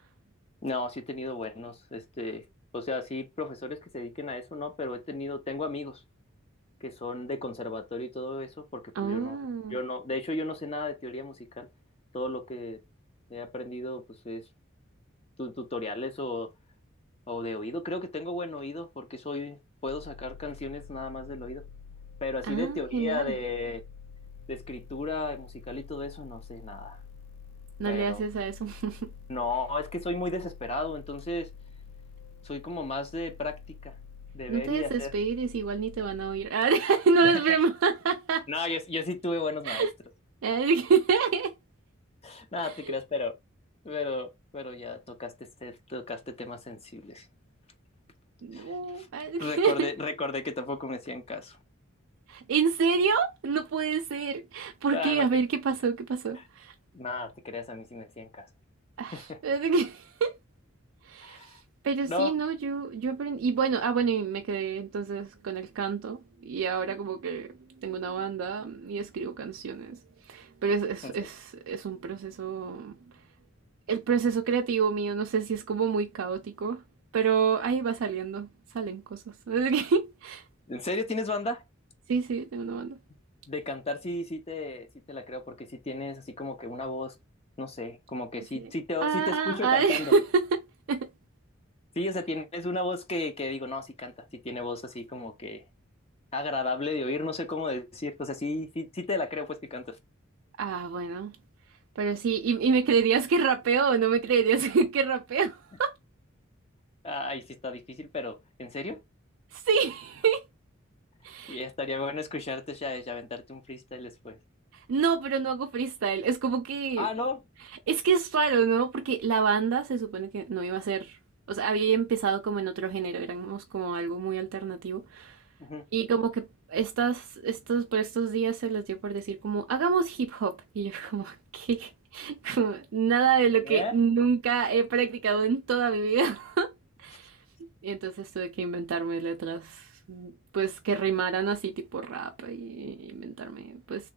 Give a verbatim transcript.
No, sí he tenido buenos, este, o sea, sí, profesores que se dediquen a eso, no, pero he tenido, tengo amigos que son de conservatorio y todo eso, porque pues yo no, Ah, yo no, de hecho yo no sé nada de teoría musical. Todo lo que he aprendido pues es tu- tutoriales o, o de oído. Creo que tengo buen oído porque soy, puedo sacar canciones nada más del oído. Pero así de ah, teoría, genial. de, de escritura musical y todo eso, no sé nada. No le Pero haces a eso. no, es que soy muy desesperado, entonces soy como más de práctica, de No te ver y hacer. desesperes, igual ni te van a oír. Ah, no es broma. No, yo, yo sí tuve buenos maestros. Nada, te creas, pero, pero, pero ya tocaste, este- tocaste temas sensibles. No. Recordé, recordé que tampoco me hacían caso. ¿En serio? No puede ser. ¿Por Ah, qué? A no ver, te, ¿qué pasó? ¿Qué pasó? nada, te creas, a mí sí me hacían caso. Pero sí, No, no, yo, yo aprendí. Y bueno, ah, bueno, y me quedé entonces con el canto. Y ahora como que tengo una banda y escribo canciones. Pero es, es, en serio. es, es un proceso. El proceso creativo mío, no sé si es como muy caótico. Pero ahí va saliendo, salen cosas. ¿En serio tienes banda? Sí, sí, tengo una banda. De cantar sí, sí te, sí te la creo, porque sí tienes así como que una voz, no sé, como que sí, Sí. sí te, sí te Ah, escucho ah, cantando. Sí, o sea, tienes una voz que, que digo, no, sí canta, sí tiene voz así como que agradable de oír, no sé cómo decir, o sea, sí, sí, sí te la creo pues que cantas. ah, bueno. Pero sí, ¿y, y me creerías que rapeo o no me creerías que rapeo? Ay, sí está difícil, pero ¿en serio? Sí. Y estaría bueno escucharte ya y aventarte un freestyle después. No, pero no hago freestyle. Es como Ah, que... ¿no? Es que es raro, ¿no? Porque la banda se supone que no iba a ser... O sea, había empezado como en otro género, éramos como algo muy alternativo. Ujú. Y como que estas, estos, por estos días se les dio por decir como, hagamos hip hop. Y yo como, ¿qué? Como, nada de lo que ¿Eh? nunca he practicado en toda mi vida. Y entonces tuve que inventarme letras, pues que rimaran así tipo rap y inventarme, pues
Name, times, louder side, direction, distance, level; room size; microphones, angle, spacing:
voice 1, 0.6-2.4 2.7-6.0 6.8-9.4 9.7-11.7 12.1-12.8 13.3-14.4 15.4-16.5 17.3-21.6 22.2-23.8 24.5-27.0 27.8-28.2 29.3-31.5 32.4-33.9 34.3-35.1 37.2-37.4 38.5-39.9 42.2-43.4 43.8-47.3 48.5-49.1 49.4-51.6 54.9-55.3 56.4-56.5 56.9-58.5 59.1-59.4 61.2-61.6 62.1-62.3 71.0-71.1 80.7-81.6 83.5-87.1 87.6-90.1 92.0-95.6 96.3-100.0 107.0-109.0 111.5-114.4 117.0-117.4 125.6-125.8 133.6-134.0, left 2 dB, 30° left, 0.6 m, -34 dB
voice 2, 9.0-9.8 22.5-23.4 27.8-29.1 34.5-38.5 39.7-39.9 40.4-41.5 42.6-42.9 48.4-49.9 52.3-56.7 59.0-60.3 61.1-61.6 61.8-67.5 67.8-70.0 70.3-73.0 73.9-76.8 77.1-78.5 78.7-80.4 82.1-83.0 88.5-88.7 89.0-91.1 100.6-101.4 102.0-105.9 109.5-110.4 111.2-111.6 114.9-117.1 117.9-121.2 121.5-125.4 125.9-136.7 137.0-137.4 137.8-144.1, right 5 dB, 80° right, 0.4 m, -27 dB
sound 1, 19.9-36.5, left 6 dB, 90° left, 0.3 m, -47 dB
3.1 x 2.9 x 3.6 m
head